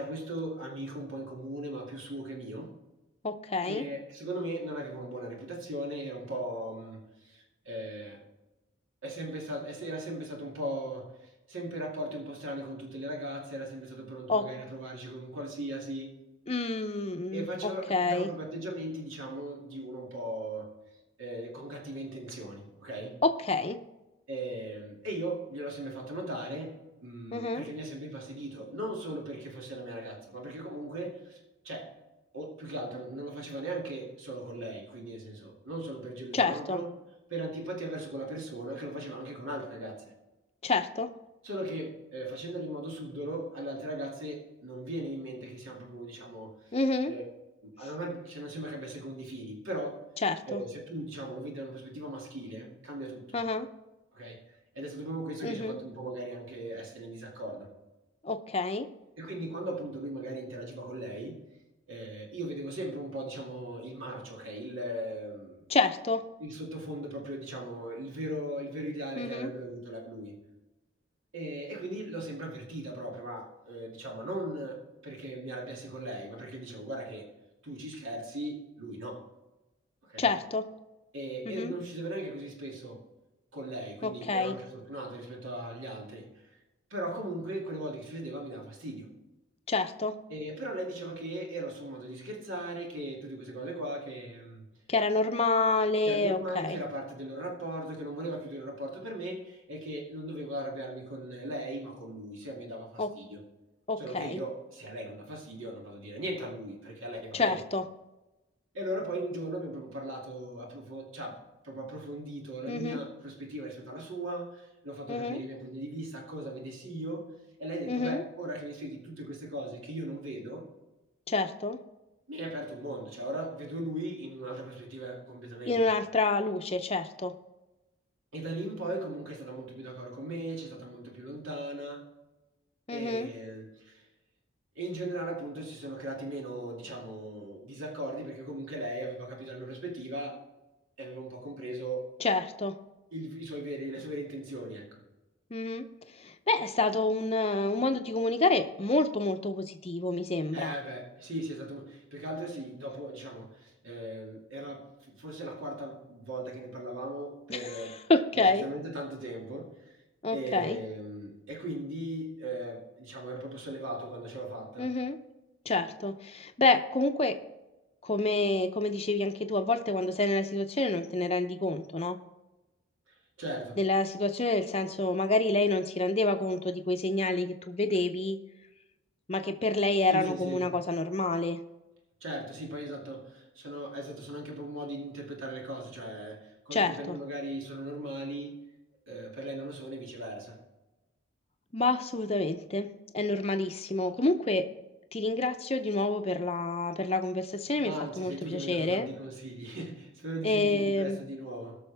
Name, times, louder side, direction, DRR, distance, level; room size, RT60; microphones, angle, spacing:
voice 1, 0.0-2.7 3.6-8.2 9.0-16.1 17.3-20.7 21.2-23.1 24.3-26.7 27.0-31.4 31.6-31.9 32.3-36.9 37.3-40.0 41.4-46.7 47.0-47.2 47.6-50.0 50.5-53.4 54.1-54.4 54.7-57.7 59.2-61.4 61.9-65.7 66.4-70.3 71.3-77.3 77.6-79.2 80.0-80.3 81.1-83.0 83.5-86.3 86.9-89.1 90.3-94.7 96.0-103.4 104.0-107.6 108.7-111.4 111.6-117.3 117.6-120.7 122.3-125.8 128.3-132.1 132.9-134.0 134.8-140.4 141.0-142.1 143.1-145.0 150.5-158.0 158.6-159.9 160.3-164.9 173.1-173.8 180.1-180.7 182.2-188.6 189.1-190.6 197.8-201.8, right 1 dB, 85° right, -1 dB, 2.4 m, -38 dB
voice 2, 3.2-3.9 14.3-14.5 16.5-18.3 23.2-23.8 27.3-27.7 36.3-36.8 40.6-41.1 46.7-47.1 50.2-50.6 53.3-53.7 55.4-55.8 58.2-58.9 65.7-66.3 69.2-69.5 80.2-80.7 81.5-81.7 84.0-84.6 89.7-90.2 94.9-96.8 103.0-103.1 103.9-104.4 107.3-107.8 112.7-113.0 115.1-115.4 117.9-118.2 121.3-121.8 125.7-127.3 132.9-133.3 142.2-142.8 145.5-150.7 157.5-157.7 158.1-158.7 160.2-160.8 164.8-165.2 165.7-167.4 168.0-172.2 173.8-178.4 179.3-181.6 186.7-187.2 191.7-194.7 195.1-199.1 200.4-201.2, left 2 dB, 30° left, 8 dB, 0.6 m, -28 dB
18.0 x 6.3 x 3.4 m, 1.0 s
head